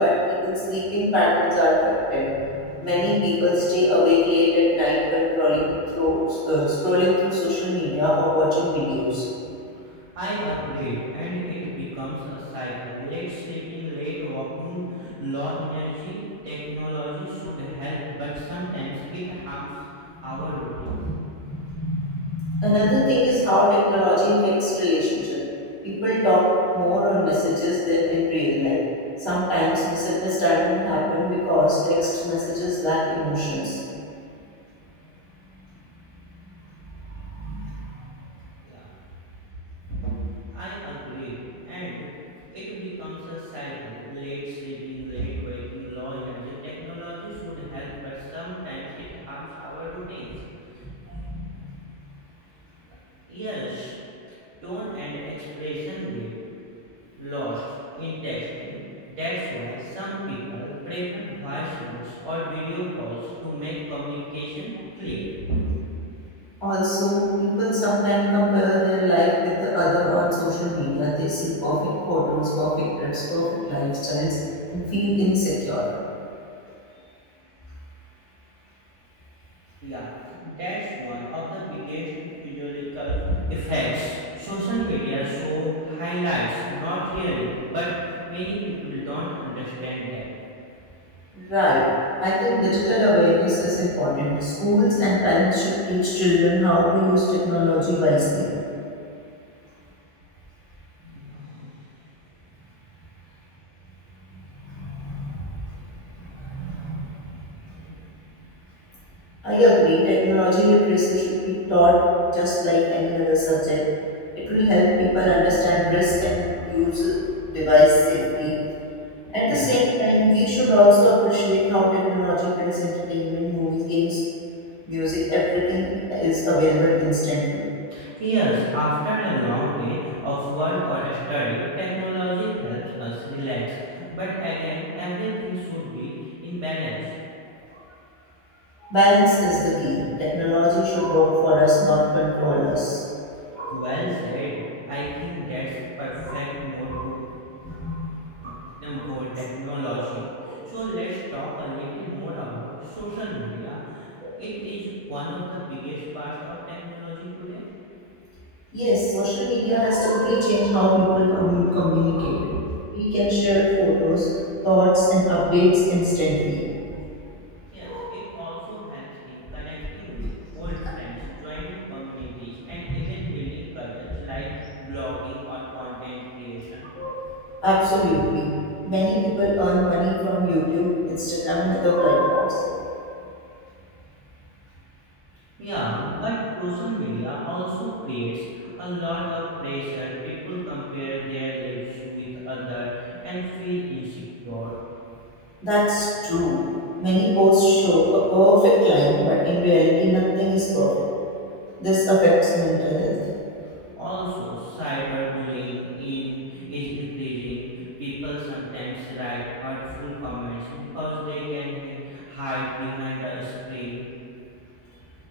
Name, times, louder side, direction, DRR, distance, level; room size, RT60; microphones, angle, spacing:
voice 1, 0.0-2.3 2.8-9.2 20.3-20.4 21.0-21.1 21.5-25.4 25.8-26.5 26.7-28.8 29.2-33.8 37.3-38.1 51.1-51.7 66.6-74.4 74.7-75.9 91.3-91.8 92.2-98.5 104.7-105.5 106.2-107.1 109.4-112.0 112.3-113.8 114.3-117.2 117.4-118.5 119.3-124.2 124.9-127.6 138.9-143.0 143.5-143.8 146.9-147.0 147.6-148.1 148.4-148.5 148.9-149.1 149.9-150.0 150.4-150.5 154.2-154.3 158.7-162.4 162.9-164.3 164.6-166.6 167.8-168.1 170.2-170.3 172.9-173.1 174.3-174.4 176.9-177.2 177.6-178.5 178.8-182.8 195.6-196.6 197.0-201.0 201.8-203.1 206.1-206.2, left 1 dB, 25° left, -12 dB, 0.8 m, -21 dB
voice 2, 9.8-21.0 38.6-38.9 39.9-40.1 40.5-42.1 42.5-50.3 50.7-50.8 53.3-53.9 54.6-56.3 57.0-57.6 57.9-58.8 59.2-65.2 65.5-65.6 79.8-90.3 101.0-102.1 119.5-119.7 127.9-137.1 143.4-144.6 144.9-147.2 148.4-157.6 162.5-162.6 167.7-176.8 185.6-194.7 204.0-214.1, equal, 85° right, -9 dB, 0.9 m, -31 dB
2.3 x 2.1 x 2.8 m, 2.6 s
omnidirectional pair, 1.2 m